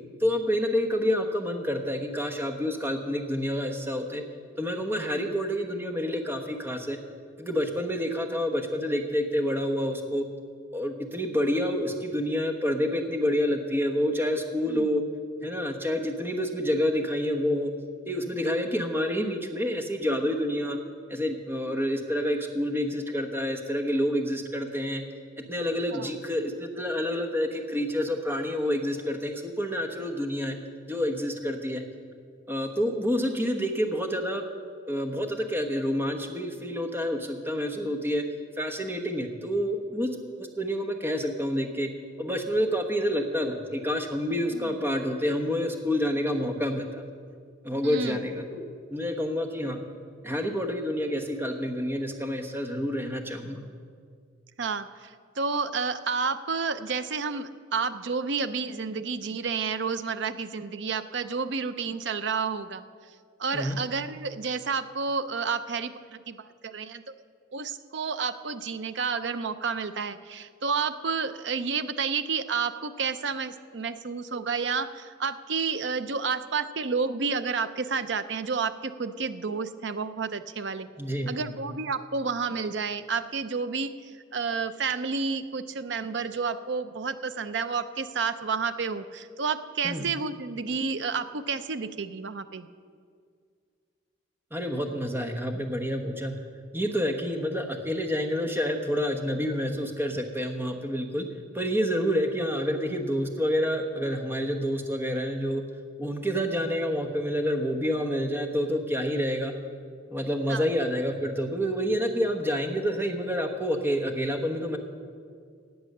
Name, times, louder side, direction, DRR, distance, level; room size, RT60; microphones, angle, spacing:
voice 1, 0.2-4.2 4.6-7.0 7.4-10.2 10.7-15.0 15.4-17.7 18.1-20.8 21.1-25.0 25.4-30.6 30.9-31.8 32.5-34.4 34.9-38.2 38.6-41.9 42.2-47.0 47.6-49.8 50.2-53.6 63.5-63.8 81.0-81.4 89.8-90.1 94.5-96.3 96.7-101.3 101.5-105.6 106.0-109.5 110.1-114.8, equal, 10° right, 4 dB, 1.1 m, -28 dB
voice 2, 47.8-48.2 54.6-62.8 63.4-67.0 67.5-80.9 81.3-92.7 110.5-110.6, right 5 dB, 65° right, 11 dB, 0.6 m, -30 dB
16.5 x 8.8 x 6.7 m, 2.1 s
head